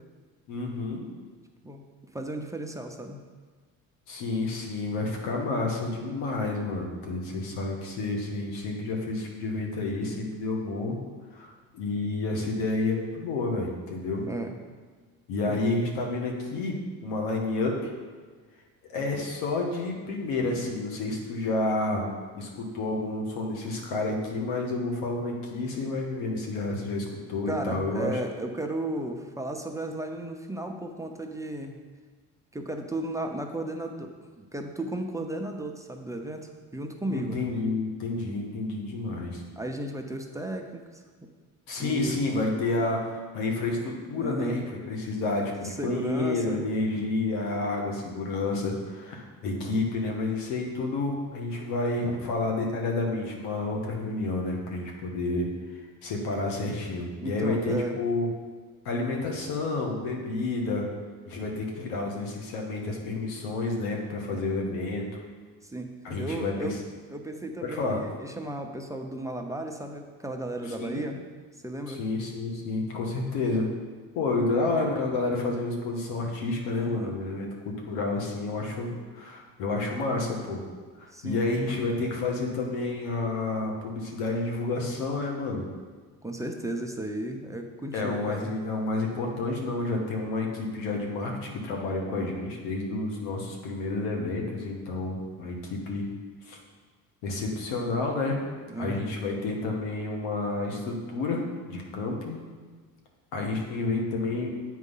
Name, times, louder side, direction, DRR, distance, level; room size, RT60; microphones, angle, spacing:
voice 1, 0.5-1.0 4.1-11.0 11.3-14.2 15.3-16.8 17.0-17.9 18.9-22.0 22.3-28.2 37.1-39.4 41.7-58.3 58.8-60.9 61.3-65.1 66.0-66.7 67.6-68.0 70.6-71.0 71.9-73.7 74.1-80.6 81.0-85.6 87.9-96.1 96.4-96.6 97.2-98.4 98.8-102.4 103.3-104.5, left 2 dB, 90° left, 1 dB, 1.5 m, -30 dB
voice 2, 2.1-3.2 14.2-14.5 15.5-15.6 27.5-31.8 32.5-37.4 39.6-41.0 41.8-42.4 44.2-44.6 45.6-46.7 57.2-58.0 65.6-66.8 67.1-71.2 71.6-72.1 74.4-74.5 76.7-77.2 81.1-81.5 86.2-88.5 98.7-99.0, right 1 dB, 10° right, 3 dB, 0.7 m, -34 dB
8.0 x 4.7 x 5.6 m, 1.5 s
supercardioid pair, 90°, 37 cm